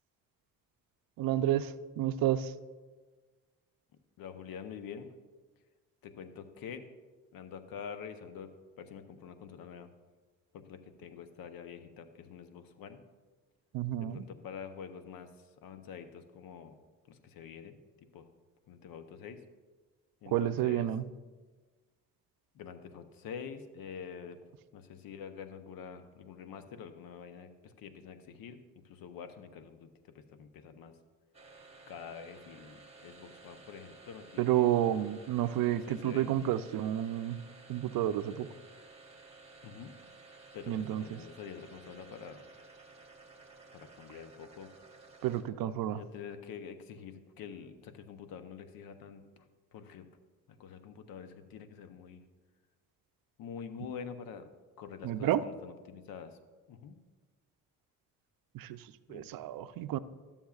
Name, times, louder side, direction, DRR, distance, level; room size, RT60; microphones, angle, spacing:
voice 1, 1.2-2.5 13.7-14.2 20.3-21.1 34.4-37.4 37.7-38.5 40.7-41.0 45.2-46.0 55.0-55.4 58.5-60.0, right 12 dB, 70° right, 13 dB, 0.5 m, -30 dB
voice 2, 4.2-5.1 6.0-6.8 7.3-8.5 8.8-9.9 10.5-13.0 14.0-16.8 17.1-17.8 18.1-18.3 18.7-19.4 20.2-20.9 22.5-24.4 24.7-28.6 28.8-31.0 31.9-34.7 35.9-36.3 39.6-39.9 40.5-42.4 43.7-44.7 45.9-49.5 49.7-50.1 50.5-52.2 53.4-54.5 54.8-56.4 56.7-57.0 59.1-59.3, left 7 dB, 75° left, 10 dB, 0.8 m, -46 dB
sound 1, 31.3-45.7, right 3 dB, 15° right, 1.3 m, -55 dB
13.0 x 7.2 x 2.4 m, 1.3 s
supercardioid pair, 70°, 35 cm